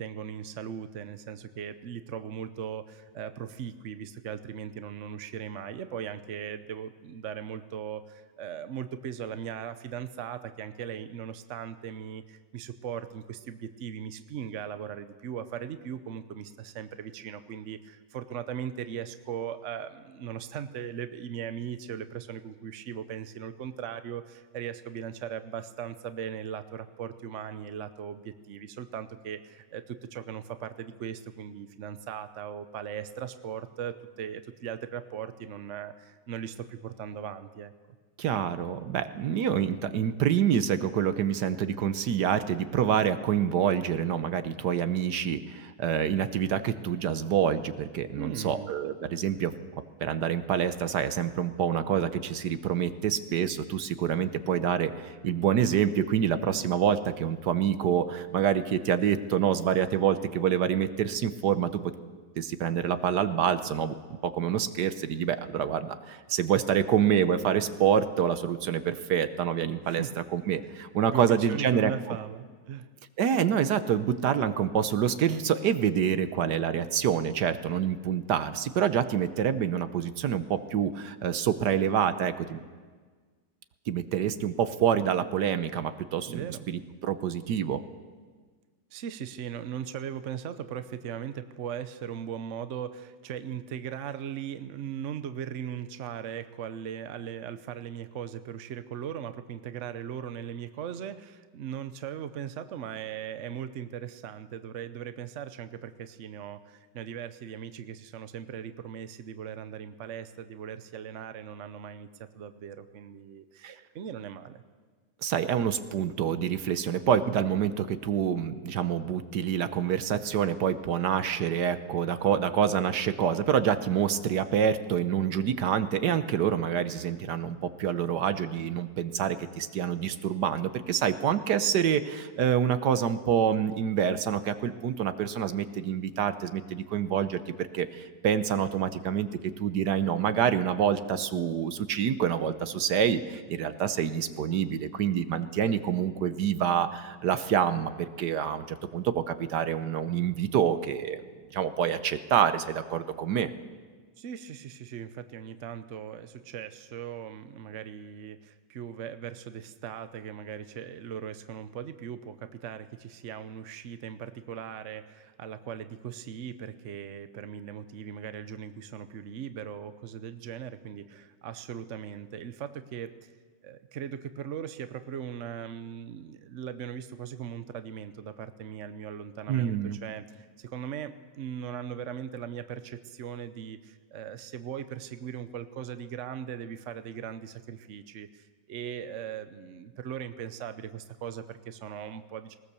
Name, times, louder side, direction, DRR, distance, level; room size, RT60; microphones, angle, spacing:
voice 1, 0.0-37.7 48.2-48.7 69.8-70.2 71.1-72.9 86.3-86.6 88.9-114.6 154.2-173.3 173.6-192.6, right 9 dB, 55° right, 11 dB, 0.9 m, -39 dB
voice 2, 38.2-49.6 50.0-61.9 62.4-64.0 64.2-70.0 70.3-72.2 73.2-82.6 83.9-87.8 113.6-113.8 115.2-139.3 139.6-151.2 151.5-153.5 179.5-180.0, right 9 dB, 75° right, 11 dB, 1.4 m, -27 dB
19.5 x 19.5 x 6.9 m, 1.5 s
omnidirectional pair, 1.8 m